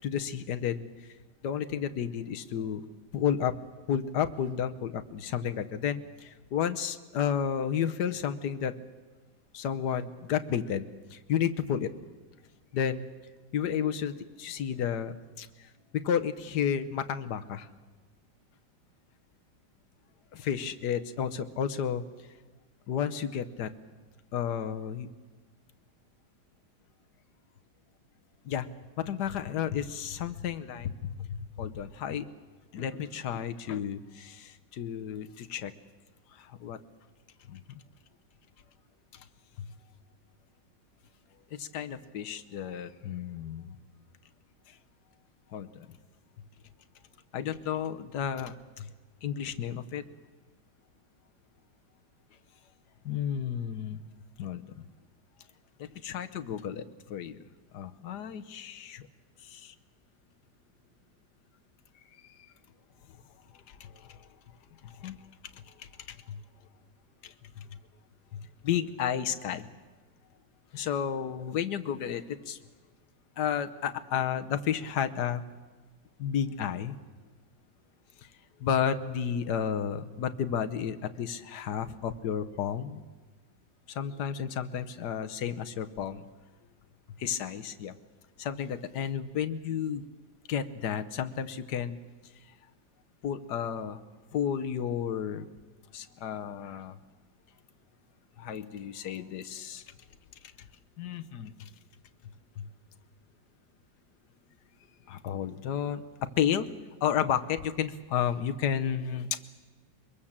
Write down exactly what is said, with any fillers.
to the sea, and then the only thing that they did is to pull up, pull up, pull down, pull up, something like that. Then once uh, you feel something that someone got baited, you need to pull it. Then you will able to to see the, we call it here matang baka fish. It's also also once you get that, uh, yeah, matang baka uh, is something like, hold on, hi, let me try to to to check what it's kind of fish. The hmm, hold on, I don't know the English name of it. Hmm, hold on, let me try to Google it for you. Uh, I shucks. Big eye scad. So when you Google it, it's uh, uh, uh, the fish had a big eye, but the uh, but the body is at least half of your palm. Sometimes and sometimes uh, same as your palm, his size. Yeah, something like that. And when you get that, sometimes you can pull uh pull your uh how do you say this? Hold on, a pail or a bucket. You can um you can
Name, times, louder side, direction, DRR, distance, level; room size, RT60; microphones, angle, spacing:
voice 1, 0.0-1.1 1.4-2.9 3.1-3.5 3.9-8.7 9.5-10.9 11.1-11.9 12.7-13.0 13.5-15.5 15.9-17.7 20.3-22.0 22.9-23.7 24.3-25.1 28.4-28.7 29.0-32.3 32.7-35.7 36.3-36.8 37.5-37.8 39.1-39.2 39.6-39.7 41.5-43.8 44.7-44.8 45.5-45.7 47.3-48.9 49.2-50.1 53.0-54.0 54.4-54.8 55.8-57.4 57.7-59.1 59.4-59.7 63.7-64.3 64.8-65.2 65.5-66.4 67.2-67.7 68.3-69.7 70.7-72.6 73.4-75.4 76.2-77.0 78.2-78.3 78.6-83.0 83.9-86.2 87.2-88.0 88.4-90.0 90.5-92.0 93.2-94.0 94.3-95.5 95.9-97.0 98.4-99.8 100.6-100.7 101.0-101.7 102.6-102.7 105.1-106.7 107.0-109.4, left 8 dB, 65° left, 9 dB, 1.4 m, -32 dB
23.0 x 22.0 x 7.3 m, 1.3 s
omnidirectional pair, 2.1 m